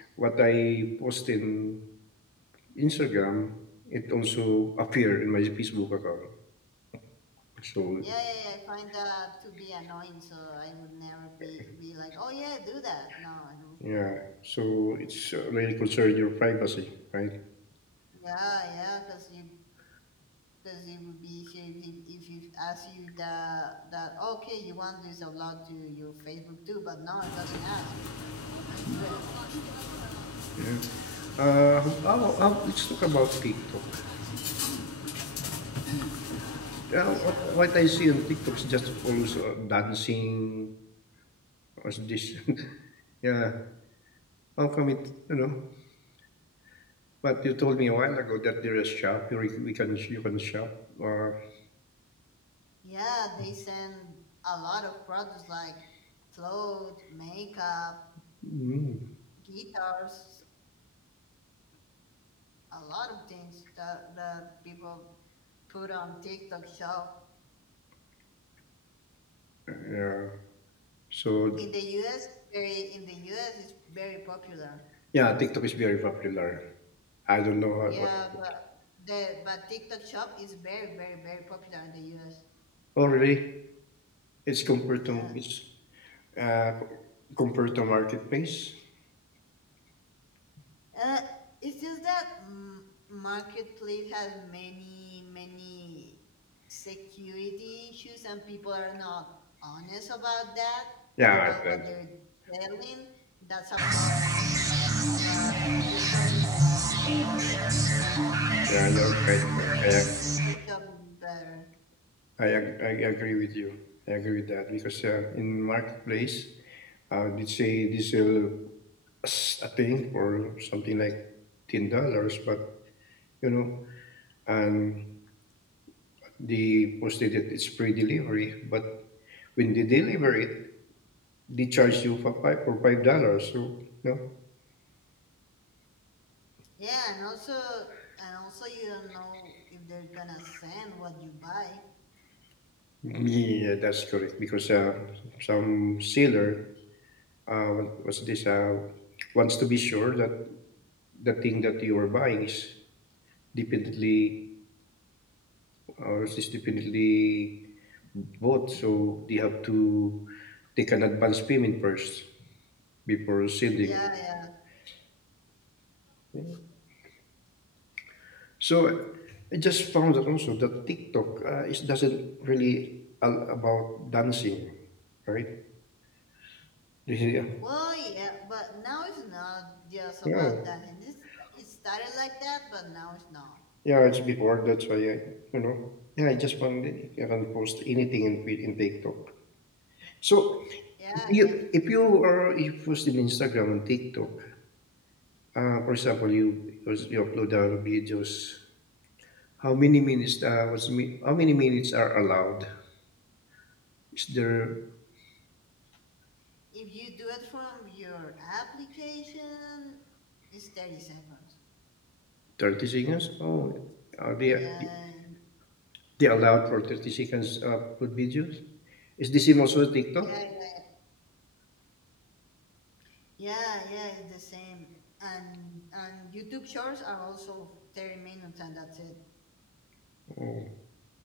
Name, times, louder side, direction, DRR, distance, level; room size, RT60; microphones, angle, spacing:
voice 1, 0.2-1.8 2.7-3.6 3.9-6.3 7.6-8.0 11.4-11.5 13.8-17.4 28.9-29.0 30.6-31.1 31.4-34.1 36.9-40.8 41.8-42.7 43.2-43.7 44.6-45.6 47.2-50.7 51.0-51.4 58.4-59.0 69.7-70.3 71.1-71.7 75.1-76.7 77.3-78.1 83.0-83.6 84.5-85.6 86.4-87.0 87.4-88.8 101.2-101.8 108.7-110.0 112.4-113.8 114.1-118.7 119.2-121.2 121.7-122.7 123.4-123.8 124.5-125.0 126.4-129.0 129.3-130.7 131.5-133.8 134.0-134.3 140.4-140.5 143.0-145.1 145.4-146.7 147.5-148.9 149.2-150.6 151.2-152.7 153.5-154.5 156.0-157.5 158.1-162.2 163.1-164.0 164.9-165.0 166.3-166.6 168.6-169.1 169.5-172.9 173.2-174.7 175.3-175.5 176.4-176.6 177.1-177.6 180.2-180.6 183.8-185.9 186.2-189.1 190.0-190.8 191.3-194.5 195.5-198.6 199.6-202.8 204.2-204.8 212.6-213.8 214.2-214.9 216.2-218.6 219.2-220.3 230.4-230.7, left 2 dB, 50° left, 8 dB, 1.3 m, -27 dB
voice 2, 8.0-14.2 18.1-19.5 20.6-27.9 28.6-29.2 35.5-36.4 37.1-37.5 52.8-54.2 54.4-55.8 56.3-58.0 59.4-60.4 62.7-65.0 65.7-67.1 71.6-74.8 77.9-78.6 79.0-82.4 85.0-85.4 90.9-91.3 91.6-92.8 93.1-96.1 96.7-99.3 99.6-100.9 101.3-102.1 102.5-103.1 103.4-104.7 105.1-105.6 105.9-107.3 109.6-110.0 110.4-111.7 136.8-141.8 163.8-164.5 166.5-166.6 177.6-183.6 191.0-191.5 206.7-210.0 210.5-211.5 214.5-215.4 220.2-220.9 223.4-224.9 225.2-229.2, left 3 dB, 65° left, 6 dB, 1.6 m, -38 dB
sound 1, 27.2-39.4, left 4 dB, 85° left, 1.1 m, -38 dB
sound 2, 103.8-110.6, right 1 dB, 15° right, 1.0 m, -27 dB
19.0 x 17.5 x 3.3 m, 0.69 s
head